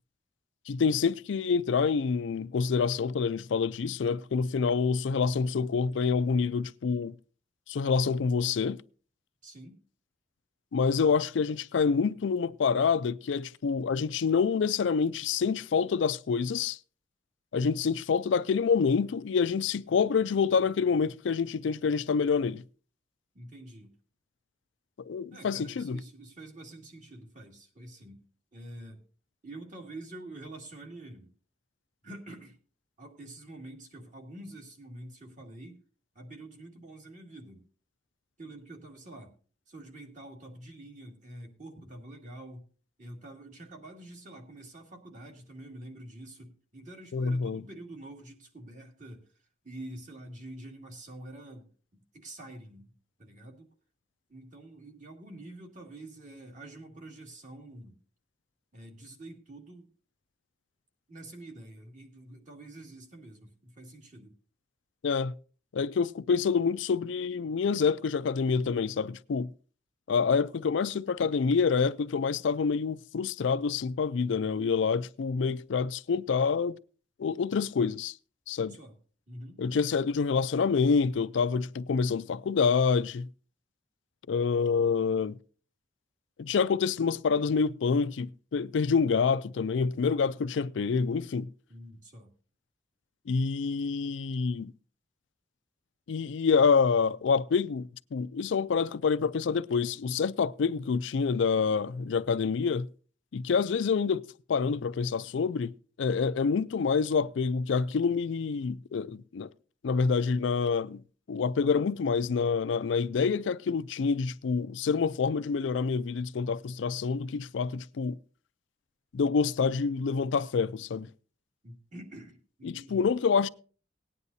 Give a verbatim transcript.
que tem sempre que entrar em consideração quando a gente fala disso, né? Porque no final, sua relação com o seu corpo é em algum nível, tipo, sua relação com você. Sim. Mas eu acho que a gente cai muito numa parada que é, tipo, a gente não necessariamente sente falta das coisas, a gente sente falta daquele momento e a gente se cobra de voltar naquele momento porque a gente entende que a gente tá melhor nele. Entendi. É, Faz cara, isso, sentido? isso, isso faz bastante sentido, faz, faz sim. É, eu talvez eu relacione a- esses momentos que eu, alguns desses momentos que eu falei a períodos muito bons da minha vida. Eu lembro que eu tava, sei lá, saúde mental, top de linha, é, corpo tava legal. Eu tava, eu tinha acabado de, sei lá, começar a faculdade também, eu me lembro disso. Então era, tipo, era todo um Uhum. período novo de descoberta e, sei lá, de, de animação. Era exciting, tá ligado? Então, em algum nível, talvez é, haja uma projeção é, disso daí tudo nessa minha ideia. E talvez exista mesmo, faz sentido. É, é que eu fico pensando muito sobre minhas épocas de academia também, sabe? Tipo, a, a época que eu mais fui pra academia era a época que eu mais estava meio frustrado, assim, com a vida, né? Eu ia lá, tipo, meio que pra descontar o- outras coisas, sabe? Só. Uhum. Eu tinha saído de um relacionamento, eu tava, tipo, começando faculdade, tinha acontecido umas paradas meio punk, pe- perdi um gato também, o primeiro gato que eu tinha pego, enfim. Hum, só. E E, e a, o apego, tipo, isso é uma parada que eu parei para pensar depois. O certo apego que eu tinha da, de academia, e que às vezes eu ainda fico parando para pensar sobre, é, é, é muito mais o apego que aquilo me. eh, Na, na verdade, na, o apego era muito mais na, na, na ideia que aquilo tinha de, tipo, ser uma forma de melhorar minha vida e descontar a frustração do que, de fato, tipo, de eu gostar de levantar ferro, sabe? E, tipo, não que eu ache.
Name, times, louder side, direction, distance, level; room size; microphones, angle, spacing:
voice 1, 0.7-7.1 7.7-8.8 10.7-16.8 17.5-22.6 25.1-26.0 47.1-47.6 65.0-65.3 65.7-69.5 70.1-76.8 77.2-78.1 78.5-78.8 79.6-83.3 84.3-85.4 86.4-91.5 93.3-94.7 96.1-102.9 103.3-105.7 106.0-109.5 109.8-111.0 111.3-118.2 119.1-121.1 122.6-123.5, left 5 dB, 80° left, 0.4 m, -27 dB
voice 2, 9.4-9.8 23.3-23.9 25.3-28.2 28.5-29.0 29.4-31.3 32.0-32.6 33.0-35.8 36.2-37.6 38.4-39.3 39.7-42.6 43.0-49.3 49.6-52.9 53.2-53.7 54.3-58.0 58.7-59.9 61.1-64.3 78.7-78.9 79.3-79.6 91.7-92.3 121.6-123.1, right 1 dB, 45° right, 2.2 m, -47 dB
18.5 x 9.7 x 2.7 m
head